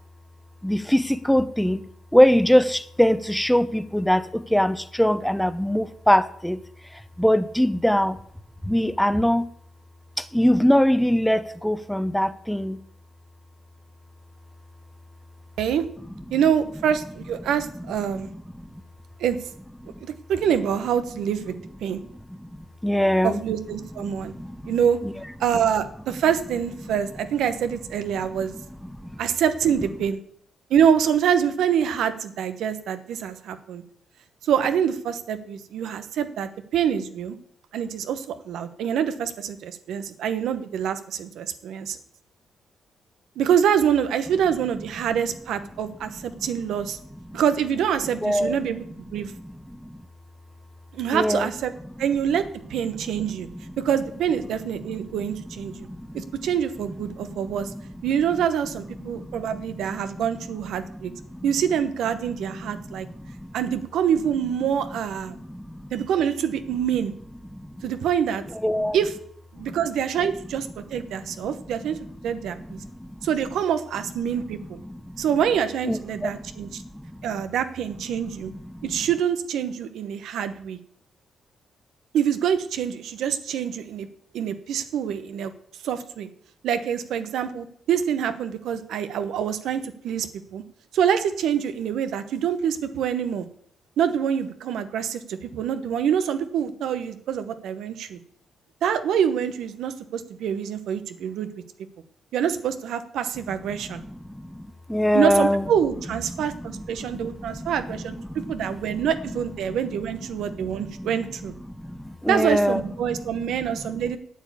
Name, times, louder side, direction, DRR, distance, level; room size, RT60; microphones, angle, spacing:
voice 1, 0.6-1.8 2.1-6.6 6.9-8.2 8.6-9.5 10.2-12.8 18.3-18.7 21.9-22.0 22.4-22.5 22.8-23.4 24.0-25.1 26.8-26.9 28.3-28.4 28.8-29.1 46.4-46.5 47.3-47.4 48.2-48.6 49.3-50.0 51.1-51.5 53.5-53.6 54.9-55.3 55.6-56.2 57.1-57.8 59.0-59.9 60.9-61.0 61.3-61.5 62.5-63.5 65.3-65.9 67.5-67.7 68.5-68.9 69.7-69.8 71.3-71.6 72.6-73.1 74.8-75.2 75.8-76.3 76.8-77.3 78.6-78.9 103.7-105.7 106.3-106.4 106.7-109.1 109.7-110.0 110.4-111.3 111.8-112.8, equal, 5° left, 13 dB, 0.9 m, -24 dB
voice 2, 16.3-18.3 19.2-19.4 20.3-22.0 23.2-24.3 24.7-25.0 25.4-28.5 29.2-30.2 30.7-33.8 34.4-37.4 37.7-42.0 43.4-47.0 47.3-49.3 50.9-51.7 52.0-53.5 53.8-55.9 56.1-57.7 58.0-61.1 61.4-63.1 63.5-65.4 65.9-67.1 67.8-68.4 68.9-69.1 69.6-72.0 72.2-72.8 73.2-74.8 75.2-76.8 77.2-78.5 78.8-80.8 82.1-84.1 84.3-85.5 85.8-86.3 86.6-90.6 90.9-93.5 94.0-98.2 98.8-101.6 102.3-104.0 105.1-111.5 112.3-114.2, right 8 dB, 80° right, 10 dB, 1.0 m, -25 dB
8.7 x 7.3 x 8.3 m, 0.64 s
cardioid pair, 75°, 0 cm